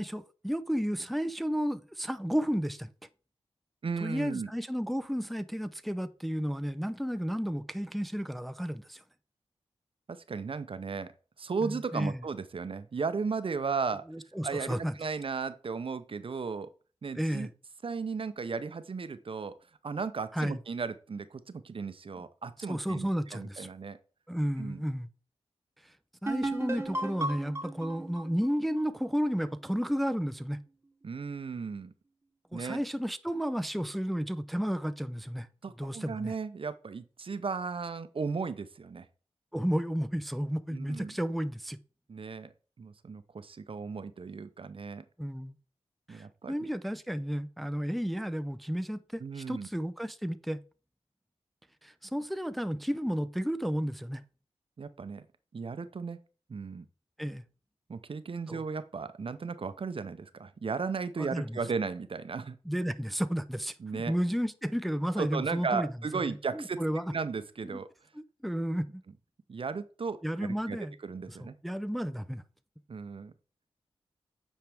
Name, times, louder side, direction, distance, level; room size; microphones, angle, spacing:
voice 1, 0.0-2.9 4.0-9.0 11.6-12.2 14.1-14.9 17.1-17.5 20.3-20.6 22.7-23.7 24.3-25.1 25.8-25.9 26.2-30.6 32.5-35.5 35.8-36.3 39.5-41.8 45.2-45.5 46.1-50.6 51.8-54.2 57.2-57.4 58.5-58.6 61.2-61.6 62.7-65.9 66.2-67.1 67.6-67.8 68.2-69.0 70.2-70.9 71.3-72.4, equal, ahead, 0.4 m, -32 dB
voice 2, 3.8-4.5 10.1-11.1 11.4-14.0 14.4-16.7 17.0-17.5 17.8-19.5 19.8-24.0 24.6-24.8 31.0-31.9 32.5-32.8 35.6-39.1 40.7-41.1 42.1-42.5 42.8-45.0 46.1-46.7 49.2-49.7 54.8-55.2 55.5-56.2 56.5-56.8 57.9-62.6 63.8-64.1 65.2-66.8 67.1-67.9 69.5-70.8 71.0-71.5 72.9-73.3, right 5 dB, 55° right, 0.6 m, -35 dB
sound 1, 26.3-29.8, right 2 dB, 20° right, 1.1 m, -36 dB
8.7 x 4.5 x 3.5 m
cardioid pair, 50°, 11 cm